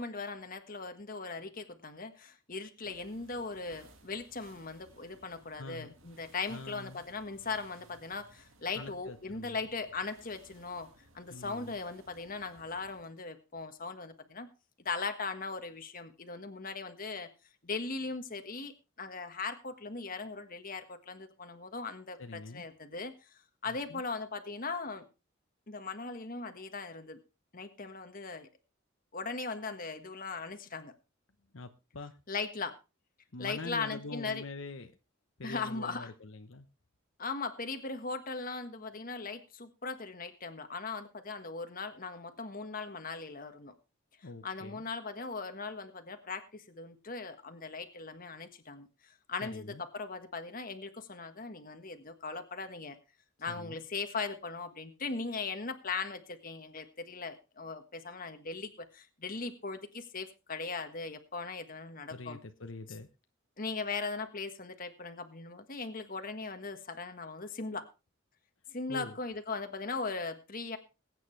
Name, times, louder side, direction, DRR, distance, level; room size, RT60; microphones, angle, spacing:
voice 1, 0.0-10.9 11.1-14.5 14.8-17.3 17.6-25.0 25.7-27.2 27.5-28.5 29.1-30.9 32.3-32.8 33.4-34.4 35.4-36.1 37.2-43.7 44.4-53.0 53.4-62.4 63.6-67.9 68.7-70.8, left 4 dB, 45° left, 8 dB, 1.5 m, -39 dB
Curtsie in a satin dress, 2.8-13.1, right 2 dB, 75° right, 2.0 m, -61 dB
voice 2, 5.6-5.9 6.5-7.0 8.8-9.6 11.3-11.8 22.2-22.6 23.7-24.0 31.5-32.1 33.3-34.9 35.4-36.7 44.2-44.8 49.4-49.8 53.5-53.8 62.1-63.1 68.9-69.2, left 3 dB, 75° left, 7 dB, 1.0 m, -44 dB
21.5 x 9.2 x 3.3 m, 0.31 s
head